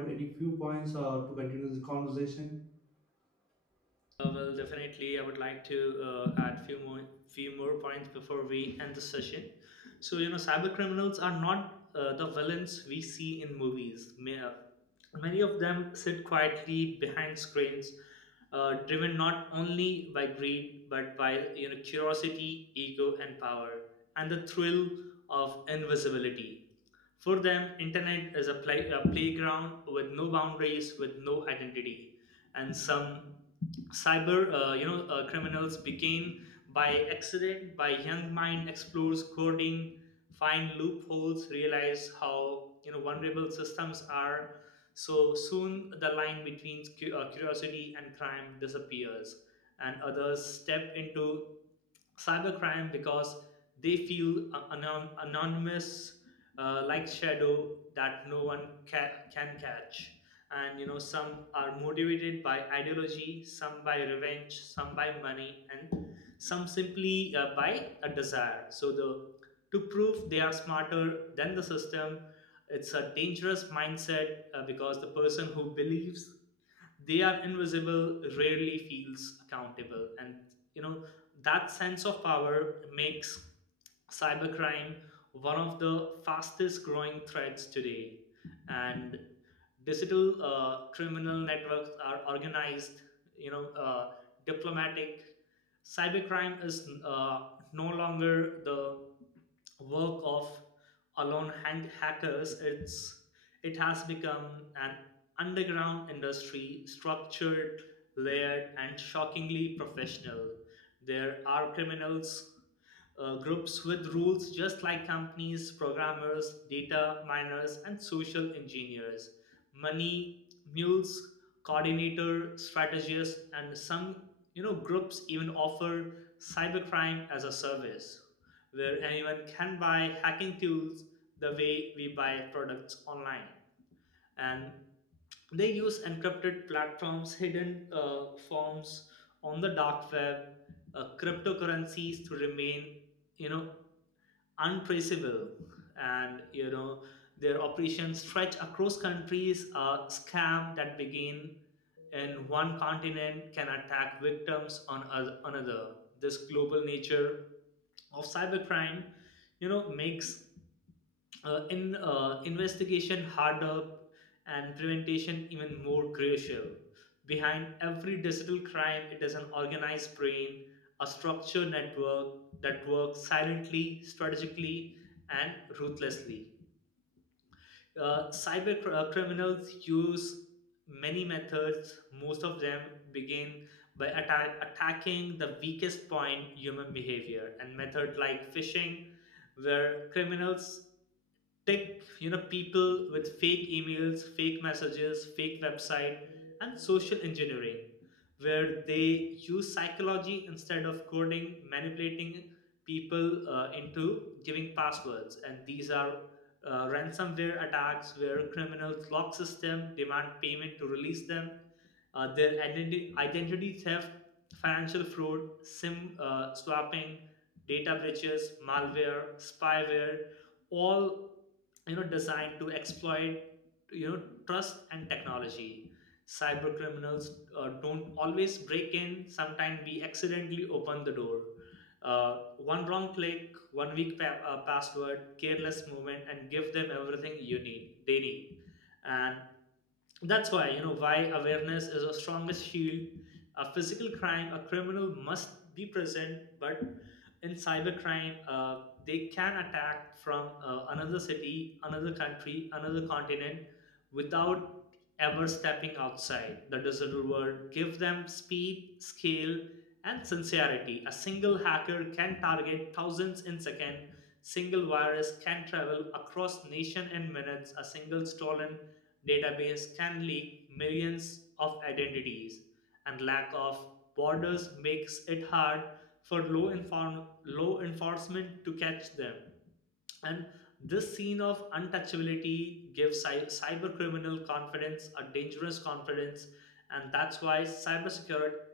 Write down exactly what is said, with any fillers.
Any few points uh, to continue this conversation? Uh, well, definitely, I would like to uh, add few more few more points before we end the session. So, you know, cyber criminals are not uh, the villains we see in movies. May, uh, many of them sit quietly behind screens, uh, driven not only by greed but by you know curiosity, ego, and power, and the thrill of invisibility. For them, internet is a, play, a playground with no boundaries, with no identity, and some cyber uh, you know uh, criminals begin by accident, by young mind explores coding, find loopholes, realize how you know vulnerable systems are. So soon the line between cu- uh, curiosity and crime disappears, and others step into cybercrime because they feel a- anon- anonymous, uh, like shadow that no one ca- can catch. And you know some are motivated by ideology, some by revenge, some by money, and some simply uh, by a desire. So the to prove they are smarter than the system, it's a dangerous mindset, uh, because the person who believes they are invisible rarely feels accountable. And you know that sense of power makes cybercrime one of the fastest growing threats today. And digital uh, criminal networks are organized, you know uh, diplomatic. Cybercrime is uh, no longer the work of alone hand hackers. It's it has become an underground industry, structured, layered, and shockingly professional. There are criminals uh, groups with rules just like companies, programmers, data miners, and social engineers. Money mules, coordinator, strategists, and some you know groups even offer cybercrime as a service, where anyone can buy hacking tools the way we buy products online. And they use encrypted platforms, hidden uh, forms on the dark web, uh, cryptocurrencies to remain, you know, untraceable. And you know their operations stretch across countries. A scam that begin in one continent can attack victims on oth- another. This global nature of cybercrime, you know makes uh, in uh, investigation harder and prevention even more crucial. Behind every digital crime, it is an organized brain, a structured network that works silently, strategically, and ruthlessly. Uh, cyber cr- uh, criminals use many methods. Most of them begin by atta- attacking the weakest point, human behavior, and method like phishing, where criminals take you know people with fake emails, fake messages, fake website, and social engineering, where they use psychology instead of coding, manipulating people uh, into giving passwords. And these are uh, ransomware attacks, where criminals lock system, demand payment to release them. Uh, their identity identity theft, financial fraud, sim uh, swapping, data breaches, malware, spyware, all you know designed to exploit you know trust and technology. Cyber criminals uh, don't always break in. Sometimes we accidentally open the door. Uh, one wrong click, one weak pa- uh, password, careless movement, and give them everything you need they need. And that's why you know why awareness is a strongest shield. A physical crime, a criminal must be present, but in cybercrime, uh, they can attack from uh, another city, another country, another continent, without ever stepping outside the digital world. Give them speed, scale, and sincerity. A single hacker can target thousands in second. Single virus can travel across nation in minutes. A single stolen database can leak millions of identities, and lack of borders makes it hard for law, inform- law enforcement to catch them. And this scene of untouchability gives cy- cyber criminal confidence, a dangerous confidence. And that's why cybersecurity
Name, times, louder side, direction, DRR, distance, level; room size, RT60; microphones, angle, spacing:
voice 1, 0.0-2.5, equal, 5° left, -3 dB, 2.5 m, -36 dB
voice 2, 4.2-7.0 7.3-11.7 11.9-14.5 15.1-18.3 18.5-23.8 24.2-24.9 25.3-26.5 27.2-32.1 32.5-33.2 33.9-39.9 40.4-44.5 45.0-49.3 49.8-51.4 52.2-53.3 53.8-56.1 56.5-60.1 60.5-66.0 66.4-69.2 69.7-72.2 72.7-76.3 76.8-80.4 80.8-81.0 81.4-83.4 84.1-84.9 85.3-88.1 88.4-89.2 89.9-92.9 93.4-94.1 94.5-95.1 95.9-97.4 97.7-99.0 99.8-100.6 101.2-103.1 103.6-105.0 105.4-107.7 108.2-110.5 111.0-112.4 112.9-119.3 119.7-120.3 120.7-121.3 121.6-124.2 124.6-126.1 126.4-128.2 128.7-131.0 131.4-132.8 133.1-133.5 134.4-134.7 135.5-140.4 140.9-142.9 143.4-143.7 144.6-145.5 146.0-151.5 152.0-155.9 156.2-157.3 158.1-159.1 159.6-160.4 161.4-163.9 164.5-166.8 167.3-170.6 171.0-172.3 172.6-174.8 175.3-176.4 177.6-180.3 180.9-189.0 189.3-190.8 191.7-197.8 198.4-202.4 202.9-206.2 206.6-211.5 212.1-214.1 214.5-217.2 217.7-220.2 220.7-221.2 221.9-223.4 223.9-225.8 226.3-233.4 233.7-237.8 238.1-238.4 239.0-239.4 240.2-243.0 243.6-245.5 245.7-246.9 247.4-253.6 254.1-254.6 255.2-259.6 260.0-264.0 264.4-268.8 269.2-272.6 273.1-273.8 274.2-275.9 276.3-279.4 280.2-280.4 280.8-288.5, left 4 dB, 70° left, 8 dB, 0.5 m, -34 dB
9.3 x 7.2 x 2.2 m, 0.74 s
head